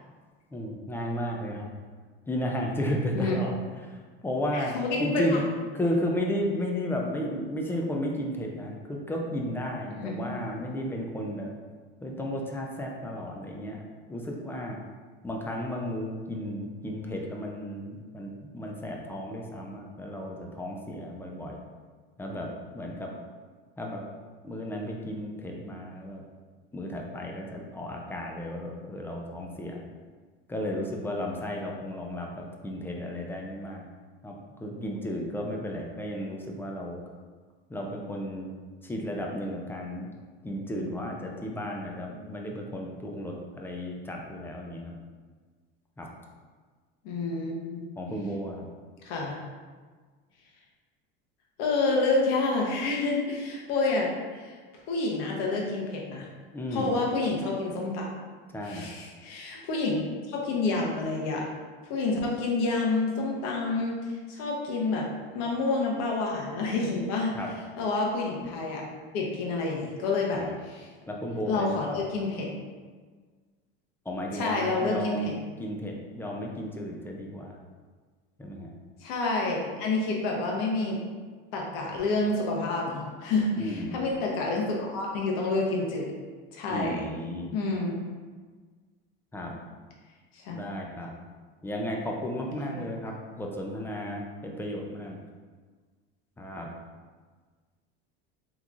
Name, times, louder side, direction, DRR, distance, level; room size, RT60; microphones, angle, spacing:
voice 1, 0.5-1.7 2.3-5.4 5.7-11.5 12.0-13.8 14.1-14.8 15.2-21.6 22.2-23.1 23.8-24.0 24.4-26.2 26.7-29.8 30.5-33.8 34.2-37.0 37.7-38.5 38.8-40.1 40.4-45.0 46.0-46.1 48.0-48.7 56.5-56.9 58.5-58.9 67.3-67.5 70.4-70.5 71.1-72.0 74.1-75.3 75.6-77.6 78.4-78.7 83.6-84.0 86.7-87.5 89.3-89.6 90.5-91.1 91.6-95.2 96.4-96.7, equal, 10° left, -1 dB, 0.4 m, -33 dB
voice 2, 4.5-5.4 9.9-10.3 47.0-47.9 49.0-49.4 51.6-54.6 54.9-56.3 56.7-58.1 58.7-61.4 61.8-65.1 65.3-67.3 67.8-68.8 69.1-70.4 70.7-70.8 71.5-72.5 74.3-75.3 79.0-81.0 81.5-86.1 86.5-87.0 87.5-87.9 90.3-90.6 92.7-92.8, left 3 dB, 60° left, -1 dB, 0.9 m, -28 dB
3.6 x 3.0 x 2.5 m, 1.5 s
supercardioid pair, 115°, 29 cm